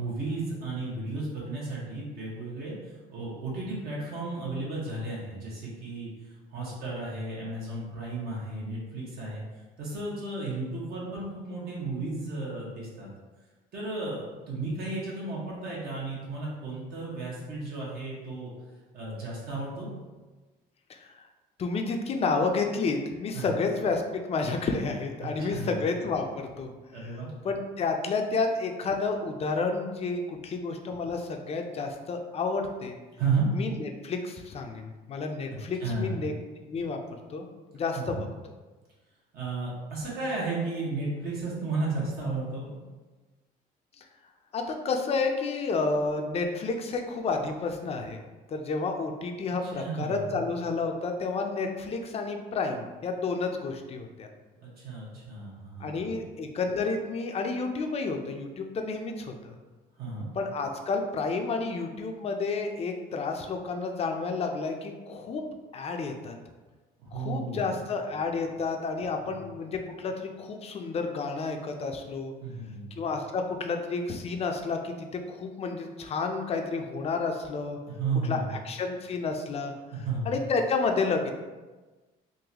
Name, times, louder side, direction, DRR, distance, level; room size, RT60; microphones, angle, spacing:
voice 1, 0.0-6.1 6.5-9.4 9.8-13.1 13.7-18.5 18.9-19.9 23.3-23.6 25.2-25.7 26.9-27.3 33.2-33.4 35.8-36.2 37.9-38.2 39.3-42.7 49.6-50.4 54.6-56.2 60.0-60.3 67.0-67.7 69.4-69.5 72.4-72.9 78.0-78.5 79.9-80.3, right 3 dB, 65° right, -5 dB, 1.4 m, -33 dB
voice 2, 21.6-26.7 27.1-33.0 33.5-36.3 36.6-37.0 37.3-37.5 37.7-38.3 44.0-44.1 44.5-48.2 48.5-54.3 55.8-59.5 60.3-65.4 65.7-66.4 67.1-72.3 73.0-77.8 78.2-79.7 80.3-81.3, left 4 dB, 40° left, 4 dB, 0.5 m, -30 dB
3.9 x 2.6 x 2.9 m, 1.2 s
cardioid pair, 110°, 17 cm